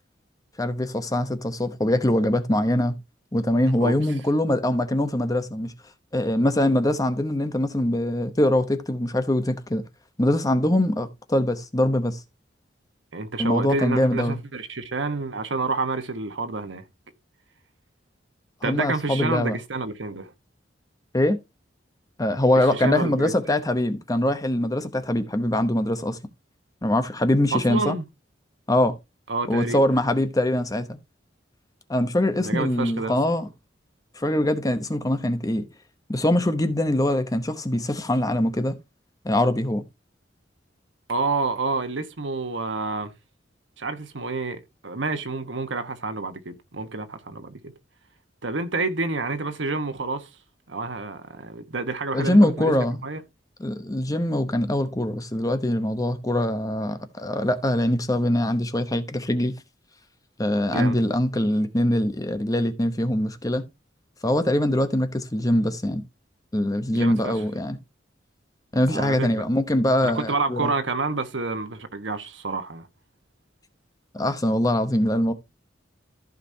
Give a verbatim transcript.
مش عارف بيصحوا الساعة ستة الصبح وبياكلوا وجبات معينة وتمارين. هو أوف. يومهم كله مد... أو ما كأنهم في مدرسة. مش آه، مثلا المدرسة عندنا إن أنت مثلا بتقرا وتكتب ومش عارف إيه وتذاكر كده. المدرسة عندهم قتال بس، ضرب بس. انت الموضوع شوقتني كان ان جامد انا أوي. اسافر الشيشان عشان اروح امارس الحوار ده هناك. طب هم ده كان في أصحاب الشيشان ولا اللعبة. داجستان ولا فين ده؟ إيه؟ آه، هو كان الشيشان رايح ولا المدرسة داجستان؟ بتاعت حبيب، كان رايح المدرسة بتاعت حبيب. حبيب عنده مدرسة أصلا. أنا ما أعرفش حبيب مش هشام صح؟ اصلا. أه. اه وتصور تقريبا. مع حبيب تقريبا ساعتها. أنا مش فاكر ده اسم جامد فشخ ده. القناة. مش فاكر بجد كانت اسم القناة كانت إيه. بس هو مشهور جدا، اللي هو كان شخص بيسافر حول العالم وكده. آه، عربي هو. اه اه اللي اسمه آه مش عارف اسمه ايه. ماشي، ممكن ممكن ابحث عنه بعد كده، ممكن ابحث عنه بعد كده. طب انت ايه الدنيا يعني؟ انت بس جيم وخلاص؟ أو أنا- ده دي الحاجه الوحيده اللي الجيم انت بتمارسها وكورة. كهوايه؟ الجيم، وكان الأول كورة بس دلوقتي الموضوع كورة آه، لأ، لأني بسبب إن أنا عندي شوية حاجات كده في رجلي. آه، عندي جامد. الأنكل الاتنين، رجلي الاتنين فيهم مشكلة. فهو تقريبا دلوقتي مركز في الجيم بس يعني. الجيم جامد بقى فشخ. ويعني يعني مفيش أي حاجة تانية بقى جامد. ممكن انا كنت بقى بلعب كوره كورة. انا كمان، بس ما بشجعش الصراحه يعني. أحسن والله العظيم لأن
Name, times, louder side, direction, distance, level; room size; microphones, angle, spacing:
voice 1, 0.6-2.9 3.3-5.7 6.1-9.8 10.2-12.2 13.4-14.4 18.6-19.6 21.1-21.4 22.2-26.2 26.8-28.0 28.7-28.9 29.5-31.0 31.9-33.5 34.2-35.7 36.1-38.8 39.2-39.8 52.1-53.0 53.6-59.5 60.4-63.6 64.2-66.0 66.5-67.8 68.7-70.7 74.1-75.3, left 1 dB, 20° left, 0.9 m, -23 dB
voice 2, 13.1-16.8 18.6-20.3 22.5-23.3 27.5-28.0 29.3-29.8 32.4-33.1 41.1-43.1 43.8-47.7 48.4-50.3 50.7-52.7 53.0-53.2 60.7-60.9 66.9-67.4 68.9-69.3 70.0-72.9, right 3 dB, 85° right, 1.3 m, -29 dB
14.5 x 5.0 x 2.8 m
head